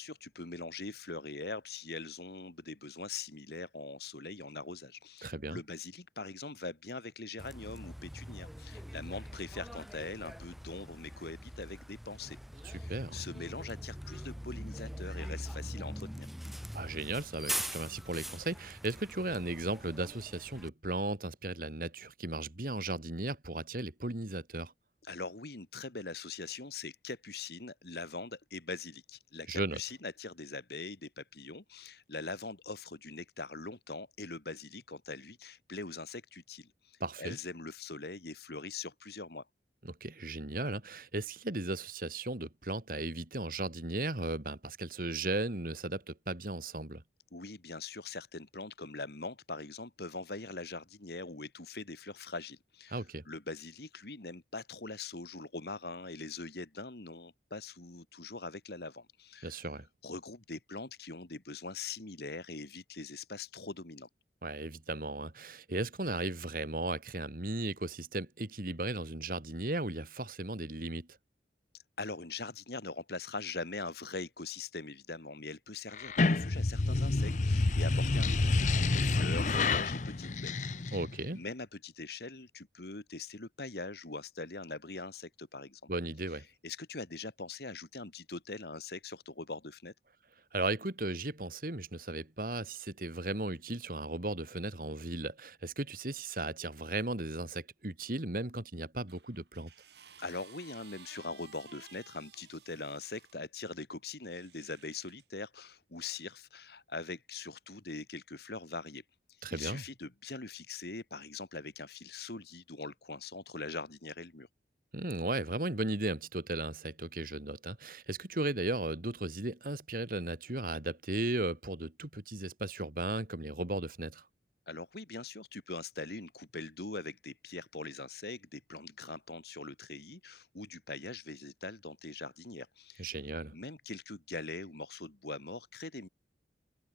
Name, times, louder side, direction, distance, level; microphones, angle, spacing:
voice 1, 0.0-12.4 12.7-16.3 25.0-39.4 47.3-53.0 53.3-59.6 60.0-64.1 72.0-81.0 81.3-85.9 86.6-89.9 100.2-109.0 109.5-114.5 124.7-133.1 133.5-136.1, left 3 dB, 65° left, 1.9 m, -42 dB
voice 2, 5.2-5.6 12.6-13.2 16.7-24.7 29.5-29.8 37.0-37.4 39.8-47.0 52.9-53.2 59.4-59.9 64.4-71.1 80.9-81.4 85.9-86.5 90.5-99.7 109.4-109.8 114.9-124.3 133.0-133.5, right 2 dB, 50° right, 2.2 m, -36 dB
Bus, 7.4-20.7, equal, ahead, 2.8 m, -43 dB
sound 1, 75.9-81.2, left 3 dB, 45° left, 0.7 m, -29 dB
sound 2, 99.1-103.4 104.2-105.3 106.2-106.3, right 7 dB, 75° right, 4.2 m, -56 dB
head